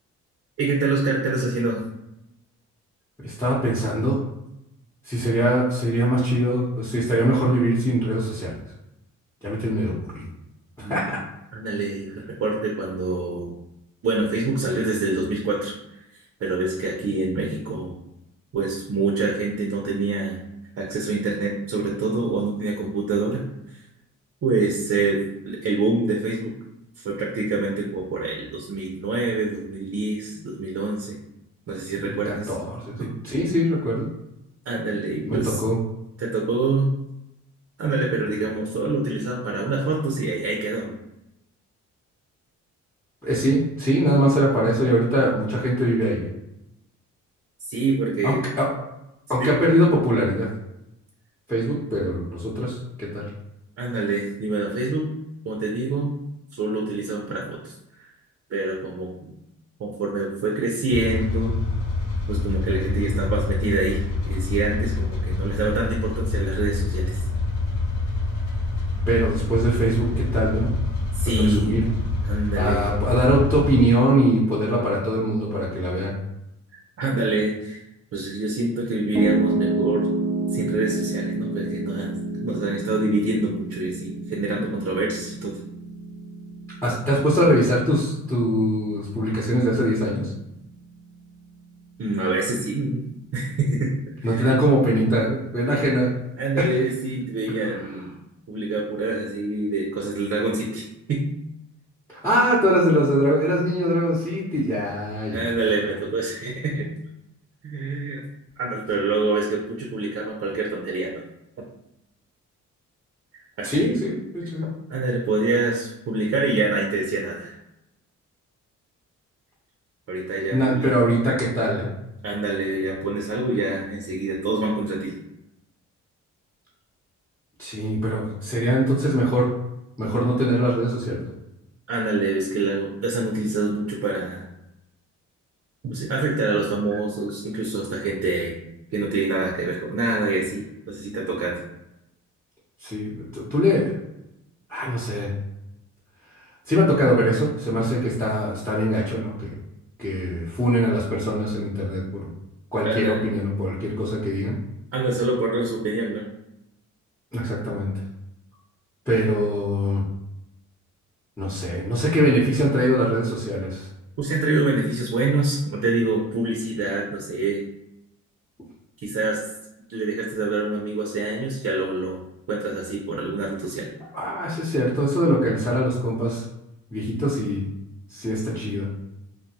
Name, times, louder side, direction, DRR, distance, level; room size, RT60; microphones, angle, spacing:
voice 1, 0.6-1.8 10.8-11.1 11.5-13.5 14.0-15.7 16.4-18.0 18.5-20.4 20.8-23.4 24.4-26.5 27.0-31.2 31.7-32.5 34.7-35.6 36.2-36.9 37.8-40.9 47.7-48.4 49.4-49.6 53.8-55.1 55.4-56.1 56.5-57.7 58.0-58.1 58.5-59.3 59.8-61.5 62.3-67.2 71.1-71.8 72.3-72.9 77.0-77.8 78.1-80.1 80.5-82.1 82.4-85.6 92.0-93.1 93.3-93.9 94.2-94.9 96.4-98.1 98.5-101.2 105.3-106.9 107.6-108.2 108.6-111.2 113.3-113.9 114.9-117.6 120.1-120.9 122.2-125.2 131.9-134.5 135.8-138.5 138.9-141.6 152.8-153.2 154.9-156.2 164.2-167.7 169.0-169.4 169.9-172.2 172.5-173.9, right 3 dB, 50° right, -1 dB, 0.6 m, -26 dB
voice 2, 3.2-4.2 5.0-8.6 9.4-10.3 10.8-11.2 32.0-34.1 35.2-35.8 43.2-46.3 48.2-48.6 49.3-50.5 51.5-53.2 69.1-70.1 70.3-70.7 71.4-71.9 72.6-76.1 86.8-90.3 94.2-96.1 97.6-97.7 102.1-105.4 113.6-114.7 120.5-121.9 127.6-129.5 130.0-131.2 142.8-143.9 144.7-145.3 146.7-149.5 150.0-152.3 152.7-154.6 157.3-157.9 159.1-160.0 161.4-163.9 174.1-176.4 176.9-177.6 178.1-178.9, equal, 10° left, -7 dB, 0.8 m, -22 dB
sound 1, 60.9-73.8, left 2 dB, 65° left, 0.8 m, -26 dB
Piano, 79.1-91.3, right 2 dB, 15° right, 0.3 m, -29 dB
2.2 x 2.2 x 2.8 m, 0.86 s
cardioid pair, 90°, 30 cm